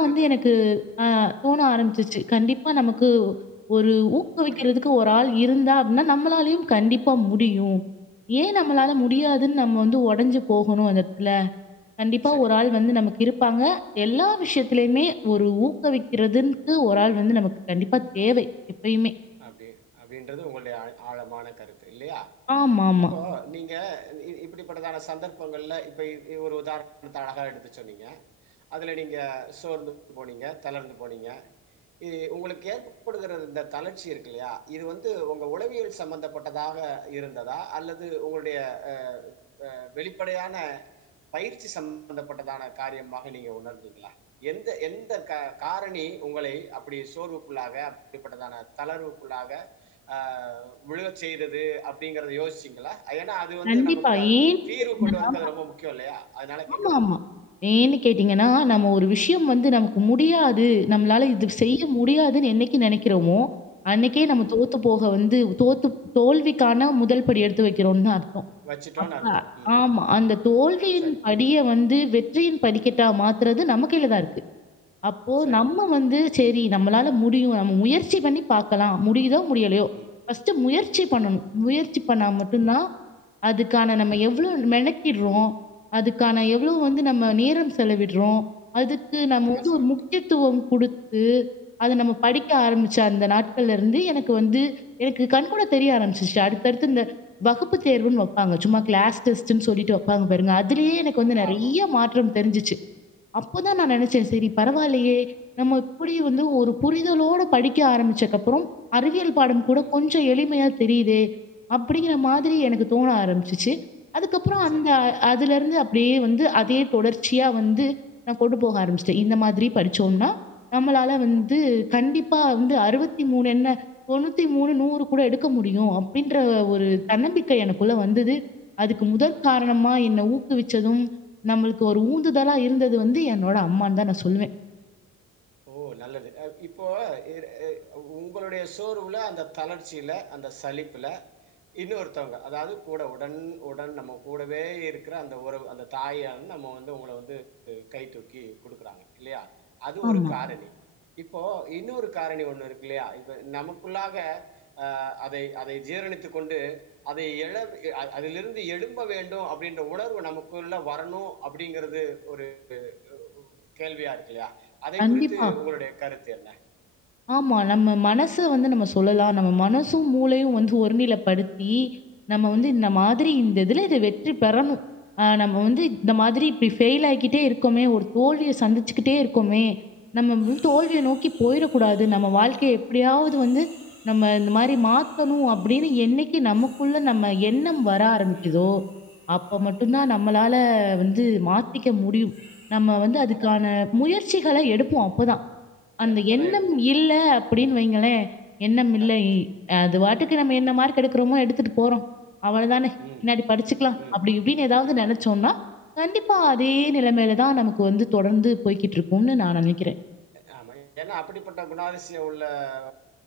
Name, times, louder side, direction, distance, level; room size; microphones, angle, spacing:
voice 1, 0.0-3.3 3.7-7.8 8.3-11.5 12.0-18.5 18.8-19.1 22.5-23.1 53.7-54.6 55.0-55.3 56.8-57.2 57.6-63.5 63.8-68.2 69.0-69.4 69.7-74.3 75.0-79.9 80.3-82.9 83.4-85.5 85.9-88.4 88.7-91.5 91.8-94.7 95.0-97.1 97.4-102.8 103.3-105.3 105.6-111.3 111.7-113.8 114.1-117.9 118.3-120.4 120.7-123.8 124.1-128.4 128.8-131.1 131.4-134.5 150.0-150.3 165.0-165.5 167.3-171.9 172.3-174.8 175.2-179.8 180.1-183.7 184.0-188.8 189.3-192.3 192.7-195.4 196.0-198.3 198.6-202.0 202.4-202.9 203.2-205.6 206.0-209.9, left 4 dB, 20° left, 0.6 m, -20 dB
voice 2, 19.4-22.3 23.0-28.2 28.7-31.5 32.0-40.8 41.3-44.1 44.4-49.7 50.1-56.8 61.7-61.9 64.3-64.6 68.6-69.8 71.0-71.2 75.4-75.7 79.9-80.1 84.1-84.3 89.4-89.9 92.2-92.5 101.2-101.8 103.7-104.0 105.6-105.8 109.8-109.9 112.3-112.7 114.7-114.9 121.3-121.4 126.8-127.2 129.3-129.5 135.7-141.3 141.7-149.5 149.8-150.7 151.2-154.5 154.8-163.5 163.8-166.6 172.5-172.8 180.6-180.8 188.3-188.7 189.6-189.7 193.3-193.5 196.0-196.7 199.0-199.2 200.4-200.6 203.0-203.3 204.0-204.2 204.9-205.1 206.3-206.5 210.5-212.9, right 12 dB, 50° right, 0.6 m, -34 dB
sound 1, 180.4-182.9 183.2-186.1 186.5-191.3 192.2-192.7, left 1 dB, 80° left, 4.5 m, -51 dB
14.5 x 8.4 x 6.5 m
hypercardioid pair, 45°, 41 cm